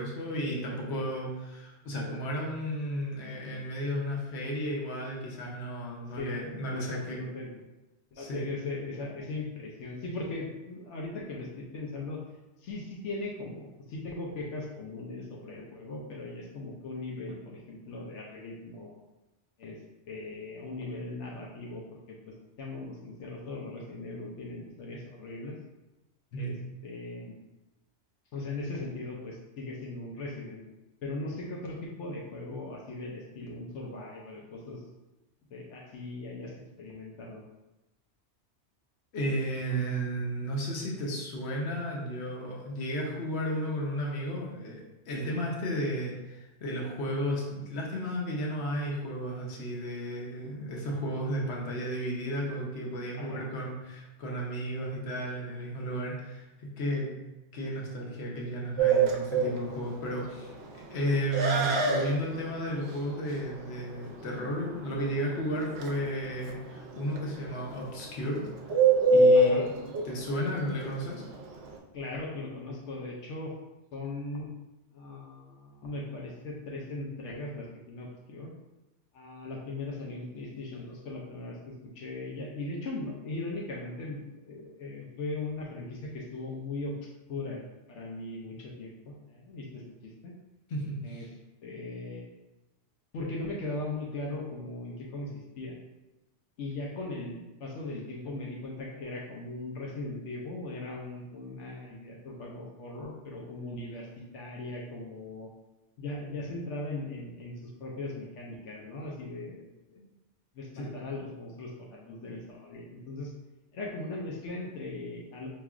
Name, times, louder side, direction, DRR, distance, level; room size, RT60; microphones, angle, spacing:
voice 1, 0.0-7.2 8.2-8.4 26.3-26.6 39.1-44.8 45.1-57.1 57.5-60.5 60.9-68.4 69.1-71.2 90.7-91.3 110.7-110.9, equal, 70° left, -2 dB, 1.1 m, -33 dB
voice 2, 6.1-7.6 8.1-12.2 12.6-19.0 19.6-19.8 20.1-22.2 22.6-25.6 26.4-26.6 26.8-27.3 28.3-30.6 31.0-34.8 35.5-37.4 53.1-53.4 69.3-69.6 71.9-73.5 73.9-74.5 74.9-78.5 79.1-87.0 87.3-90.3 91.0-91.3 91.6-92.3 93.1-95.8 96.6-105.5 106.0-110.0 110.5-113.3 113.7-115.5, left 2 dB, 90° left, -2 dB, 1.0 m, -39 dB
Bird, 58.8-71.8, right 2 dB, 65° right, 0.8 m, -27 dB
4.6 x 3.0 x 2.4 m, 1.0 s
omnidirectional pair, 1.2 m